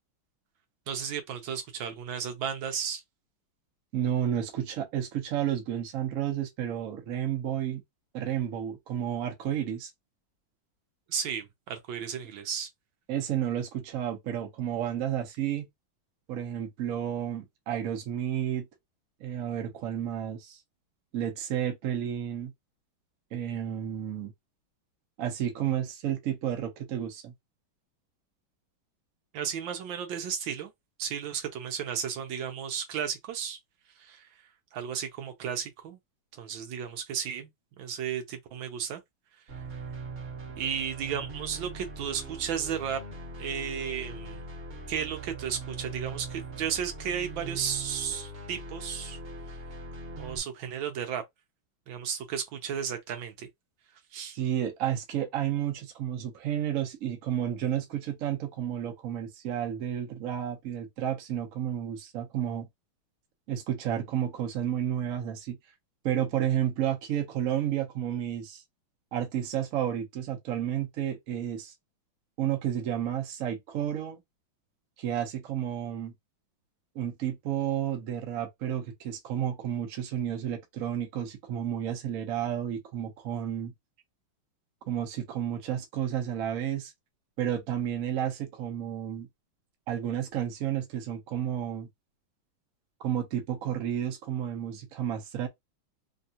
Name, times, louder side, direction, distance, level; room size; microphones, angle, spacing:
voice 1, 0.9-3.0 11.1-12.7 29.3-30.7 31.0-33.6 34.0-34.3 34.7-36.0 36.4-37.5 37.8-39.0 40.6-43.0 43.4-44.4 44.9-49.2 50.2-51.2 51.9-53.5 54.1-54.4, right 8 dB, 75° right, 1.3 m, -34 dB
voice 2, 3.9-7.8 8.1-9.9 13.1-15.7 16.3-18.7 19.2-20.6 21.1-22.5 23.3-24.3 25.2-27.3 54.3-62.7 63.5-65.6 66.0-68.6 69.1-71.7 72.4-74.2 75.0-76.1 76.9-83.7 84.9-86.9 87.4-89.3 89.9-91.9 93.0-95.5, right 10 dB, 60° right, 0.9 m, -31 dB
sound 1, 39.5-50.4, right 3 dB, 40° right, 1.0 m, -41 dB
3.5 x 2.3 x 2.7 m
omnidirectional pair, 2.3 m